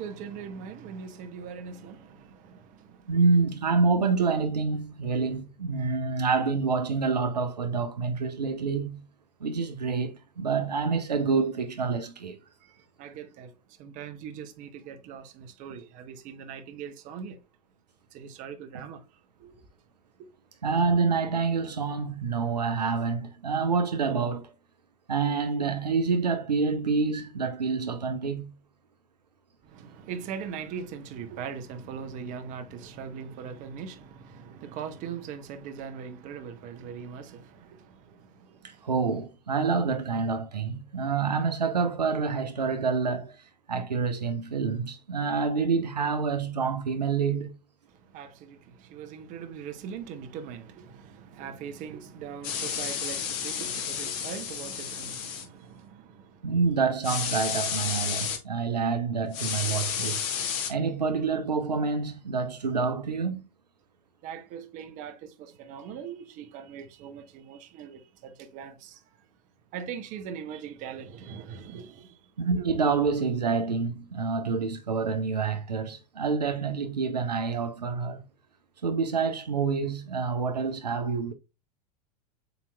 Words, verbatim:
Your genuine mind when you said you were in a slum? Mm, I'm open to anything, really. Mm, I've been watching a lot of uh, documentaries lately, which is great, but I miss a good fictional escape. I get that. Sometimes you just need to get lost in a story. Have you seen the Nightingale song yet? It's a historical drama. Uh, the Nightingale song? No, I haven't. Uh, what's it about? And uh, is it a period piece that feels authentic? It's set in nineteenth century Paris and follows a young artist struggling for recognition. The costumes and set design were incredible, felt very immersive. Oh, I love that kind of thing. Uh, I'm a sucker for historical uh, accuracy in films. Uh, did it have a strong female lead? Absolutely. She was incredibly resilient and determined, uh, facing down societal expectations. It was inspiring to watch it. Mm, that sounds right up my alley. I'll add that to my watch list. Any particular performance that stood out to you? The actress playing the artist was phenomenal. She conveyed so much emotion with such a glance. I think she's an emerging talent. Mm, it's always exciting uh, to discover new actors. I'll definitely keep an eye out for her. So, besides movies, uh, what else have you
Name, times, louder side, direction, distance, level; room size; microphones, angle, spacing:
voice 1, 0.0-3.2 5.8-5.9 12.6-17.4 18.1-19.6 20.2-20.3 20.7-20.8 29.6-38.9 47.9-56.5 64.2-69.0 69.7-72.3 72.6-72.7, right 7 dB, 40° right, 0.9 m, -41 dB
voice 2, 3.1-9.0 9.4-12.4 20.6-24.5 25.1-28.5 38.6-47.6 56.4-60.2 60.7-63.4 72.4-78.2 78.8-81.3, right 4 dB, 80° right, 0.6 m, -27 dB
sound 1, 52.4-55.4 57.0-58.4 59.3-60.7, left 7 dB, 45° left, 1.2 m, -31 dB
7.8 x 2.8 x 2.2 m
figure-of-eight pair, 85°, 21 cm